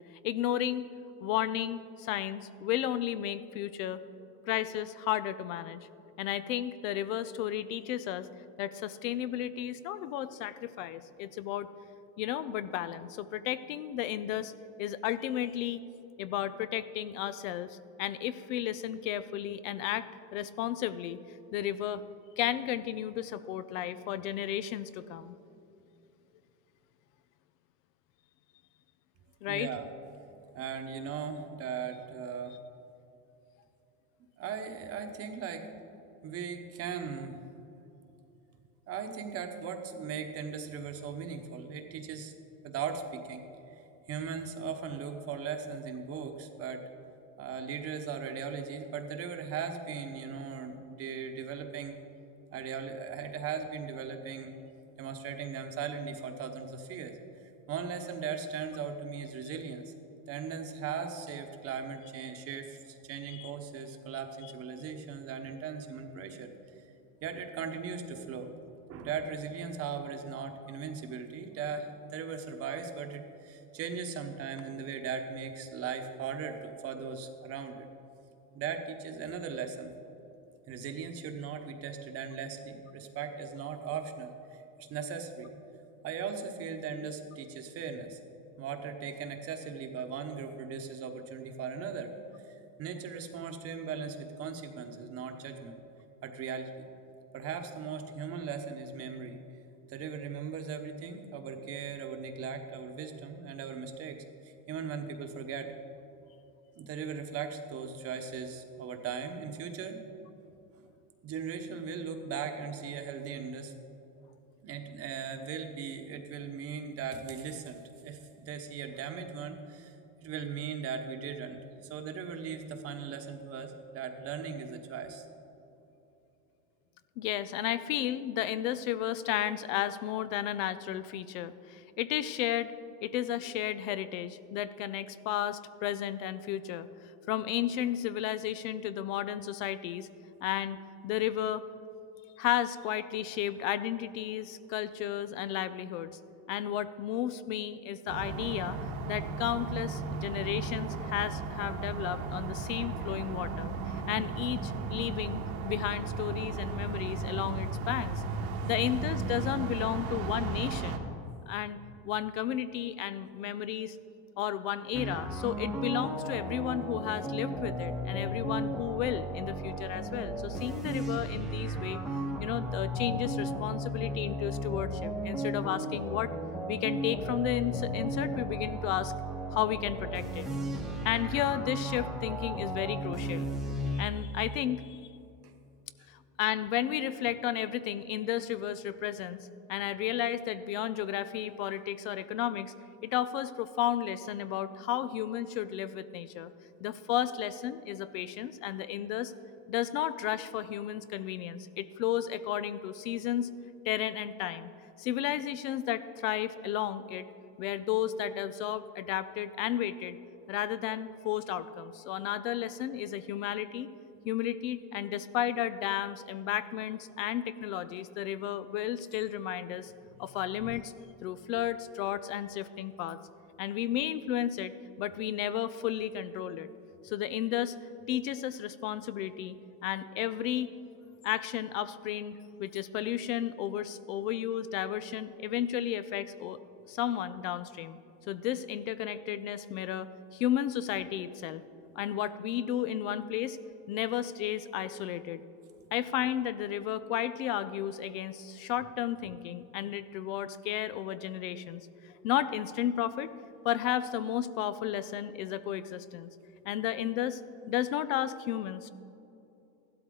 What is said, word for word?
Ignoring warning signs will only make future crises harder to manage. And I think the reverse story teaches us that sustainability is not about sacrifice, it's about, you know, but balance. So protecting the Indus is ultimately about protecting ourselves. And if we listen carefully and act responsibly, the river can continue to support life for generations to come, right? Yeah, and you know that uh, I I think like we can. I think that's what makes the Indus River so meaningful. It teaches without speaking. Humans often look for lessons in books, but uh, leaders or ideologies. But the river has been, you know, de- developing ideology. It has been developing, demonstrating them silently for thousands of years. One lesson that stands out to me is resilience. The Indus has saved climate change shifts, changing courses, collapsing civilizations, and intense human pressure. Yet it continues to flow. That resilience, however, is not invincibility. The, the river survives, but it changes sometimes in the way that makes life harder to, for those around it. That teaches another lesson. Resilience should not be tested endlessly. Respect is not optional, it's necessary. I also feel the Indus teaches fairness. Water taken excessively by one group reduces opportunity for another. Nature responds to imbalance with consequences, not judgment, but reality. Perhaps the most human lesson is memory. The river remembers everything our care, our neglect, our wisdom, and our mistakes, even when people forget. The river reflects those choices over time. In future, generation will look back and see a healthy Indus. It uh, will be. It will mean that we listened. If they see a damaged one, it will mean that we didn't. So the river leaves the final lesson to us that learning is a choice. Yes, and I feel the Indus River stands as more than a natural feature. It is shared, it is a shared heritage that connects past, present, and future, from ancient civilization to the modern societies, and the river has quietly shaped identities, cultures, and livelihoods. And what moves me is the idea that countless generations has have developed on the same flowing water, and each leaving behind stories and memories along its banks. The Indus doesn't belong to one nation and one community and memories or one era. So it belongs to everyone who has lived with it and everyone who will in the future as well. So seeing the river in these way, you know, the changes responsibility into stewardship. Instead of asking what we can take from the ins- insert, we begin to ask how we can protect it. And here, this shift thinking is very crucial. And I think and when we reflect on everything Indus Rivers represents, and I realize that beyond geography, politics, or economics, it offers profound lesson about how humans should live with nature. The first lesson is a patience, and the Indus does not rush for humans' convenience. It flows according to seasons, terrain, and time. Civilizations that thrive along it were those that absorbed, adapted, and waited rather than forced outcomes. So another lesson is a humility humility, and despite our dams, embankments, and technologies, the river will still remind us of our limits through floods, droughts, and shifting paths. And we may influence it, but we never fully control it. So the Indus teaches us responsibility, and every action upstream, which is pollution, over, overuse, diversion, eventually affects o- someone downstream. So this interconnectedness mirror human society itself, and what we do in one place never stays isolated. I find that the river quietly argues against short term thinking and it rewards care over generations, not instant profit. Perhaps the most powerful lesson is a coexistence, and the Indus does not ask humans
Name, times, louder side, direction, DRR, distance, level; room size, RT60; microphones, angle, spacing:
voice 1, 0.2-0.9 1.2-4.0 4.5-5.8 6.2-8.3 8.6-11.7 12.2-14.5 14.8-15.8 16.2-21.2 21.5-22.1 22.4-25.4 29.4-29.7 63.3-63.5 127.2-132.7 133.0-136.9 137.3-140.1 140.4-140.8 141.0-141.6 142.4-146.2 146.5-148.8 149.1-158.2 158.6-161.0 161.5-161.8 162.0-164.0 164.4-172.0 172.4-176.3 176.7-179.1 179.5-180.5 181.0-183.5 183.9-185.0 186.1-189.4 189.7-192.7 193.0-196.5 196.8-199.3 199.7-203.5 203.8-204.7 205.0-207.3 207.6-210.2 210.5-213.9 214.3-219.9 220.2-220.9 221.2-223.2 223.6-224.7 225.0-226.7 227.0-227.8 228.1-229.6 229.8-230.7 231.2-236.6 236.9-238.0 238.3-241.6 241.9-243.6 243.9-245.4 245.9-253.3 253.6-256.3 256.6-257.4 257.7-258.9, left 12 dB, 70° left, 14 dB, 0.6 m, -33 dB
voice 2, 29.5-29.9 30.5-32.6 34.4-35.7 36.2-37.4 38.9-42.3 42.6-43.4 43.7-43.8 44.1-46.9 47.4-51.9 52.5-54.5 55.0-59.9 60.3-66.8 67.2-68.5 68.9-77.9 78.5-79.9 80.7-85.5 86.0-88.2 88.6-92.1 92.5-95.8 96.2-96.9 97.3-99.4 99.9-105.7 106.8-110.0 111.2-113.7 114.6-120.0 120.2-125.3 184.1-184.2 185.4-185.5 220.0-220.4, right 6 dB, 35° right, 6 dB, 1.1 m, -38 dB
sound 1, 148.1-161.0, right 4 dB, 80° right, 1.6 m, -35 dB
sound 2, 164.9-184.0, equal, ahead, 1.0 m, -35 dB
15.0 x 12.0 x 3.8 m, 2.9 s
supercardioid pair, 150°, 41 cm